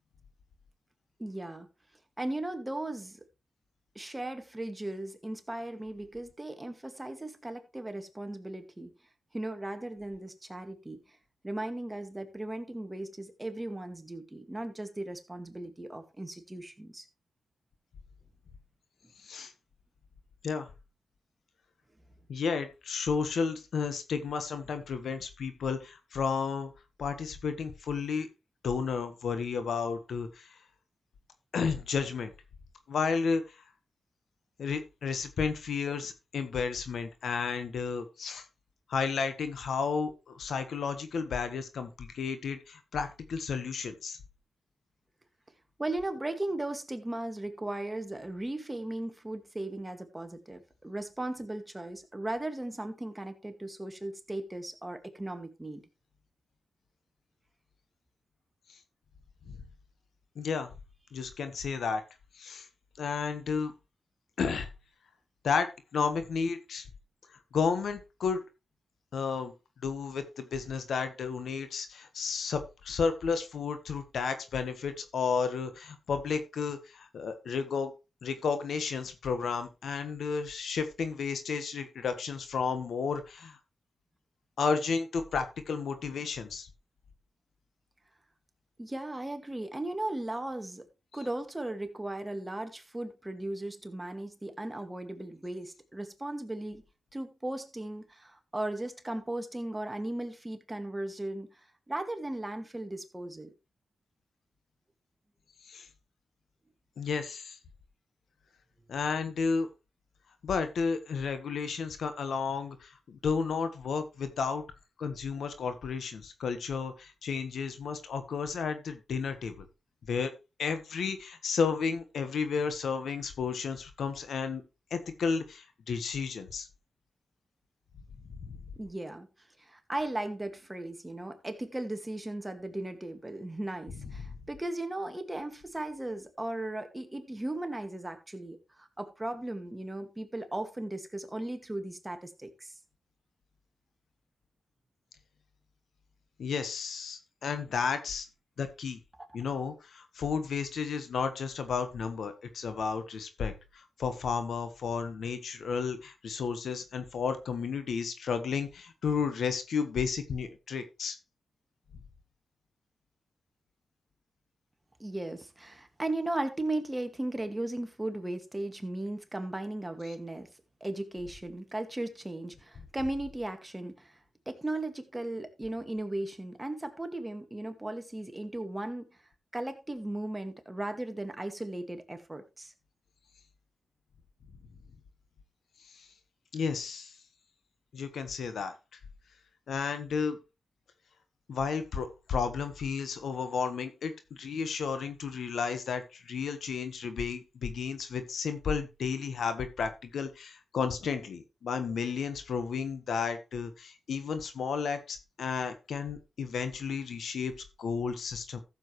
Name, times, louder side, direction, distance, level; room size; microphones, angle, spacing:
voice 1, 1.2-1.7 2.2-3.3 4.0-8.9 9.3-11.0 11.4-17.1 45.8-55.8 88.8-90.8 91.1-96.8 97.1-101.5 101.9-103.5 128.8-129.3 129.6-142.7 165.0-170.5 170.8-174.2 174.5-179.1 179.5-182.7, right 1 dB, 20° right, 2.1 m, -37 dB
voice 2, 22.3-26.7 27.0-28.3 28.6-30.5 31.5-32.3 32.9-33.6 34.6-38.4 38.9-44.2 59.5-59.6 60.3-60.7 61.1-62.0 62.3-62.7 63.0-63.7 64.4-64.7 65.4-66.9 67.5-68.4 69.1-69.5 69.8-77.9 78.2-83.6 84.6-86.7 105.6-105.9 107.0-107.6 108.9-109.7 110.4-114.6 115.0-119.7 120.1-120.3 120.6-124.6 124.9-126.7 146.4-148.3 148.6-149.0 149.3-161.2 185.9-186.1 186.5-187.1 187.9-188.7 189.7-190.4 191.5-208.6, left 5 dB, 80° left, 1.4 m, -32 dB
14.0 x 7.4 x 3.2 m
cardioid pair, 60°, 0 cm